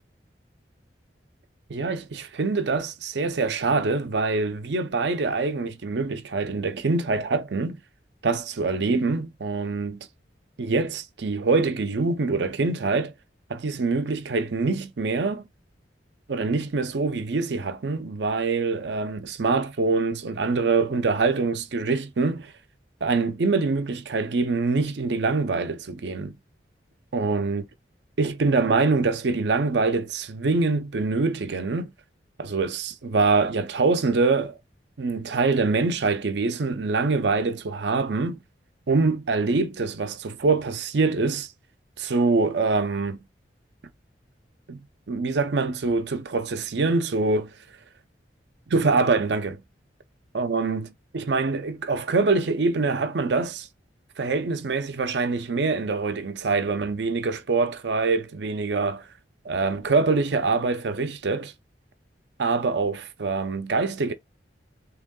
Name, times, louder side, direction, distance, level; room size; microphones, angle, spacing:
voice 1, 1.7-7.8 8.2-10.1 10.6-13.1 13.5-15.5 16.3-22.5 23.0-26.3 27.1-27.6 28.2-31.9 32.4-34.6 35.0-38.4 38.9-41.5 42.0-43.2 44.7-44.8 45.1-47.5 48.7-49.6 50.3-53.7 54.2-59.0 59.4-61.5 62.4-64.1, right 3 dB, 75° right, 0.6 m, -24 dB
3.6 x 3.0 x 3.6 m
head